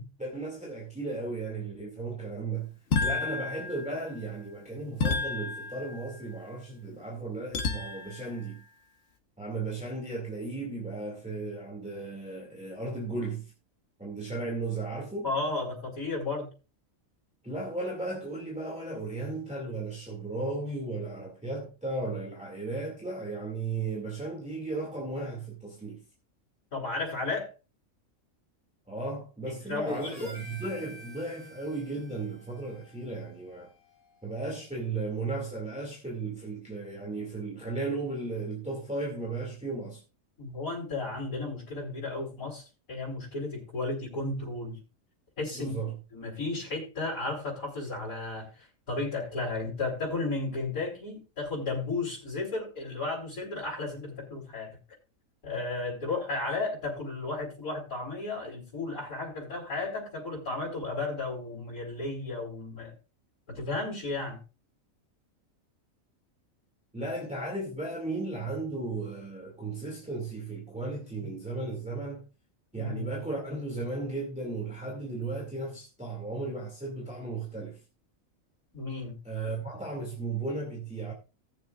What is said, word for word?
ده الناس الأكيلة أوي يعني اللي يفهموا الكلام ده. لا أنا بحب بقى ال- يعني مكاني المفضل للفطار المصري، معرفش تبقى عارفه ولا لأ، اسمه بشندي. عم بشندي هتلاقيه بيبقى في عند آه، أرض الجولف، عند شارع النزهة، عارفه؟ اه ده خطير برضه. لا ولا بقى تقول لي بقى ولا اورينتال ولا الشبراوي ولا عربياتا ولا العائلات، لا يعني بشندي يجي رقم واحد في التصنيف. طب عارف علاء؟ اه بس لا بيكسبوا علاء برضه. يعني ضعف ضعف قوي جدا الفترة الأخيرة يعني، ما ما بقاش في المنافسة، ما بقاش في ال... في ال... يعني في ال... خلينا نقول ال- التوب فايف ما بقاش فيهم أصلا. هو انت عندنا مشكله كبيره قوي في مصر، هي مشكله الكواليتي كنترول. تحس ان بالظبط. مفيش حته عارفه تحافظ على طريقه اكلها. انت بتاكل من كنتاكي تاخد دبوس زفر اللي بعده صدر، احلى صدر تاكله في حياتك. أه تروح علاء تاكل واحد فول واحد طعميه، الفول احلى حاجه اكلتها في حياتك، تاكل الطعميه تبقى بارده ومجليه وما ما تفهمش يعني. لا انت عارف بقى مين اللي عنده كونسيستنسي في الكواليتي من زمن الزمن؟ يعني باكل عنده زمان جدا ولحد دلوقتي نفس الطعم، عمري ما حسيت بطعم مختلف. مين؟ آه، مطعم اسمه بونا بيتيا.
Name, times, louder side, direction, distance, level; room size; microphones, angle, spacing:
voice 1, 0.2-2.7 3.0-8.6 9.4-13.5 14.0-15.3 17.4-26.0 28.9-33.7 34.2-40.0 45.5-45.9 66.9-72.2 72.7-77.8 79.2-81.1, right 3 dB, 5° right, 2.3 m, -35 dB
sound 1, 2.9-4.2 5.0-6.2 7.5-8.3, left 4 dB, 65° left, 1.6 m, -31 dB
voice 2, 15.2-16.5 26.7-27.5 29.7-30.4 40.4-44.8 45.4-45.7 46.1-54.7 55.4-62.9 63.5-64.4 71.2-71.3 72.7-73.1 78.7-79.2, left 3 dB, 90° left, 4.5 m, -34 dB
Harmonica, 29.9-34.3, equal, 50° right, 5.6 m, -51 dB
18.5 x 6.9 x 2.5 m
omnidirectional pair, 1.4 m